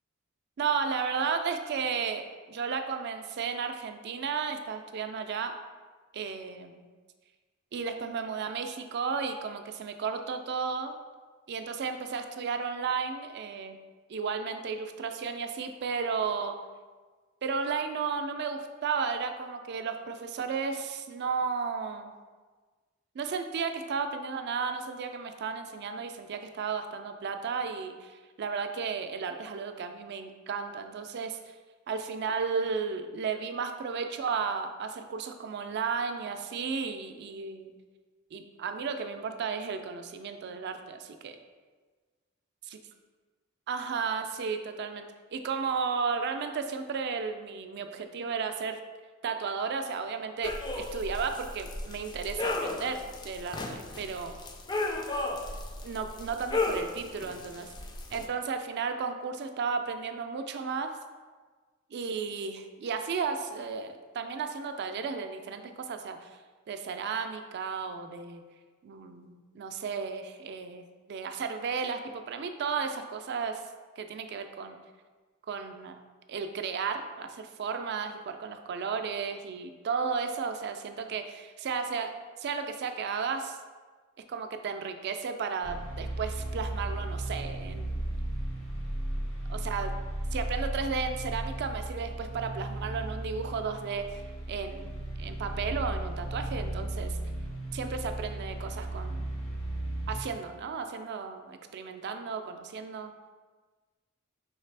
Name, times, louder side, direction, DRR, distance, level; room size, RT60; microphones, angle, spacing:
voice 1, 0.6-5.6 6.1-6.9 7.7-11.0 11.5-13.8 14.1-16.6 17.4-22.1 23.1-31.4 31.9-37.7 38.3-41.4 43.7-48.8 49.2-54.4 55.8-57.7 58.1-61.0 61.9-66.3 66.7-68.4 68.8-73.6 74.0-74.8 75.5-76.0 76.3-82.1 82.4-83.6 84.3-88.1 89.5-89.9 90.3-97.2 97.7-99.3 100.1-103.1, right 5 dB, 55° right, 7 dB, 0.4 m, -34 dB
Mexican federal police formation on rain, 50.4-58.3, left 2 dB, 20° left, 0.3 m, -35 dB
sound 1, 85.6-100.2, right 1 dB, 90° left, 0.8 m, -35 dB
4.8 x 3.2 x 3.3 m, 1.4 s
head